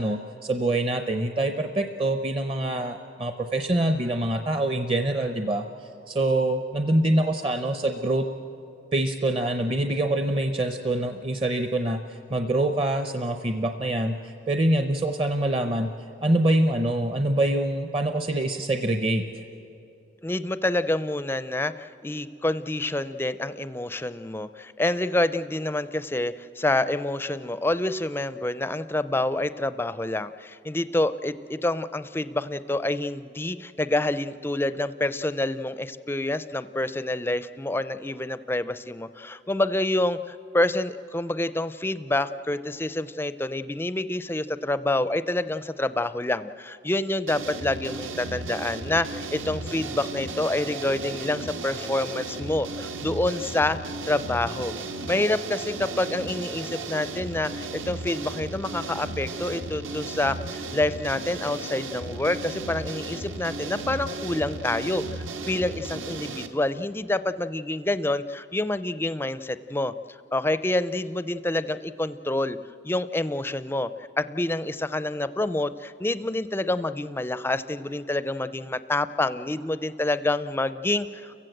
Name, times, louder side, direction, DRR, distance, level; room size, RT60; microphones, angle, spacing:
voice 1, 0.0-8.3 8.9-15.9 16.2-19.2, right 1 dB, 30° right, 7 dB, 0.6 m, -25 dB
voice 2, 20.2-54.7 55.1-69.9 70.3-72.6 72.8-73.9 74.2-81.3, left 1 dB, 10° left, 13 dB, 0.4 m, -27 dB
sound 1, 47.3-66.5, right 3 dB, 85° right, 1.5 m, -35 dB
30.0 x 15.5 x 7.8 m, 2.8 s
head